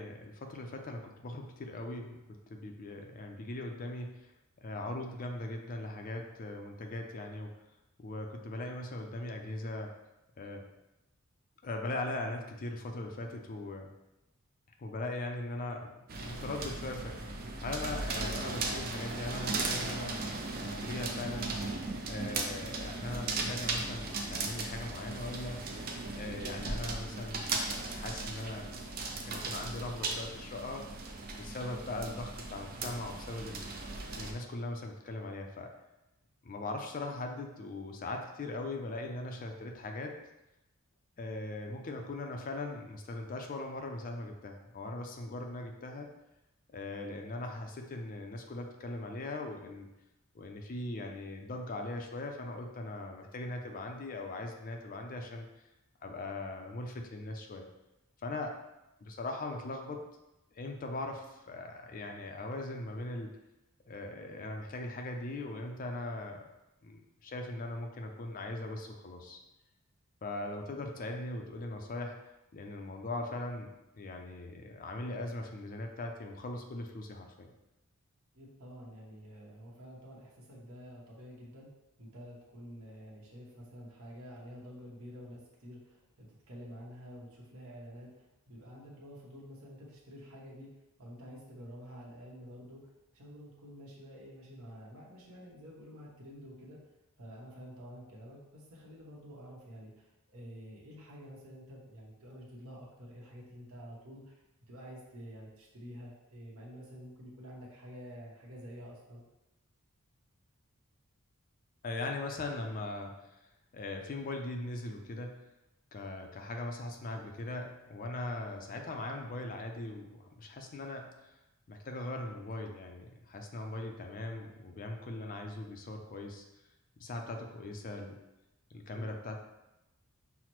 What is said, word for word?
الفترة اللي فاتت أنا كنت باخرج كتير أوي، كنت بي بي يعني بييجي لي قدّامي آآ عروض جامدة جدًا لحاجات آه، منتجات يعني، و وكنت بالاقي مثلًا قدّامي أجهزة آآ آآ بالاقي عليها إعلانات كتير الفترة اللي فاتت، و وبالاقي يعني إن أنا متردد شوية في هل أنا يعني أنا باشتري الحاجات دي، هل أنا فعلًا هاشتريها فعلًا آآ إن أنا محتاجها مثلًا تعمل لي حاجة معينة، والّا آآ يعني أنا مثلًا حاسس إن أنا ممكن يكون عندي رهبة شوية في الشقة بسبب بقى الضغط بتاع المجتمع، وبسبب ال إن الناس كلها مثلًا بتتكلم عليها، فما باعرفش الصراحة أحدد، وساعات كتير أوي بالاقي إن أنا اشتريت حاجات آآ ممكن أكون أنا فعلًا ما استخدمتهاش ولا مرّة من ساعة ما جبتها، هو أنا بس مجرد إن أنا جبتها آآ لإن أنا حسيت إن الناس كلها بتتكلم عليها، وإن وإن في يعني ضجة عليها شوية، فأنا قُلت أنا محتاج إنها تبقى عندي، أو عايز إنها تبقى عندي عشان أبقى مُلفت للناس شوية. فأنا بصراحة متلخبط إمتى باعرف يعني أوازن ما بين ال آآ أنا محتاج الحاجة دي، وإمتى أنا م شايف إن أنا ممكن أكون عايزها بس وخلاص. فلو تقدر تساعدني وتقول لي نصايح، لإن الموضوع فعلًا يعني عامل لي أزمة في الميزانية بتاعتي، ومخلّص كل فلوسي حرفيًا. أكيد طبعًا، يعني آه، هو فعلًا طبعًا إحساسك ده طبيعي جدًا، أنت تكون آه، يعني شايف مثلًا حاجة عليها ضجة كبيرة وناس كتير بتتكلم عنها وتشوف لها إعلانات، بيبقى عندك اللي هو فضول مثلًا إن أنت تشتري الحاجة دي، أو أنت عايز تجربها على الأقل برضه، عشان برضه تكون ماشي بقى إيه، ماشي مع مع ماشي يعني زي ما بيقولوا مع الtrend وكده. فأنا فاهم طبعًا كلامك، بس خلّيني برضه أعرف يعني آآ إيه الحاجة مثلًا أنت ب يعني بتبقى مشدود لها أكتر، إيه الحاجات اللي أنت على طول بتبقى عايز ت يعني تشتريها، آآ مع إن مثلًا ممكن يكون عندك حاجة يعني حاجة زيها أصلًا؟ آآ يعني مثلًا لمّا آآ في موبايل جديد نزل وكده، ك كحاجة مثلًا حصلت معايا قبل كده، وأنا ساعتها معايا موبايل عادي، ومش حاسس إن أنا محتاج أغيّر الموبايل يعني، حاسس إن أنا موبايلي تمام وبيعمل كل اللي أنا عايزه، بيصوّر كويس، المساحة بتاعته كويسة، ال الكاميرا بتاعته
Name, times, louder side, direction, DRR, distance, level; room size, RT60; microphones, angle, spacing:
voice 1, 0.0-4.3 4.6-7.5 8.0-9.9 10.4-10.7 11.6-13.9 14.8-20.3 20.6-21.6 22.1-25.6 26.1-28.8 29.1-30.8 31.4-33.7 34.2-35.7 36.4-40.2 41.2-46.1 46.7-49.9 50.3-55.6 56.0-57.7 58.2-58.6 59.0-60.0 60.5-63.3 63.9-66.4 66.8-69.4 70.2-72.2 72.5-77.5 111.8-113.4 113.7-115.4 115.9-121.1 121.7-126.4 127.0-128.2 128.7-129.4, left 2 dB, 40° left, 3 dB, 0.4 m, -40 dB
sound 1, 16.1-34.3, right 3 dB, 40° right, 0.5 m, -37 dB
voice 2, 78.3-81.7 82.0-90.7 91.0-96.8 97.2-104.4 104.7-109.2 128.9-129.1, equal, 70° right, -3 dB, 1.0 m, -49 dB
5.8 x 2.1 x 3.0 m, 0.95 s
head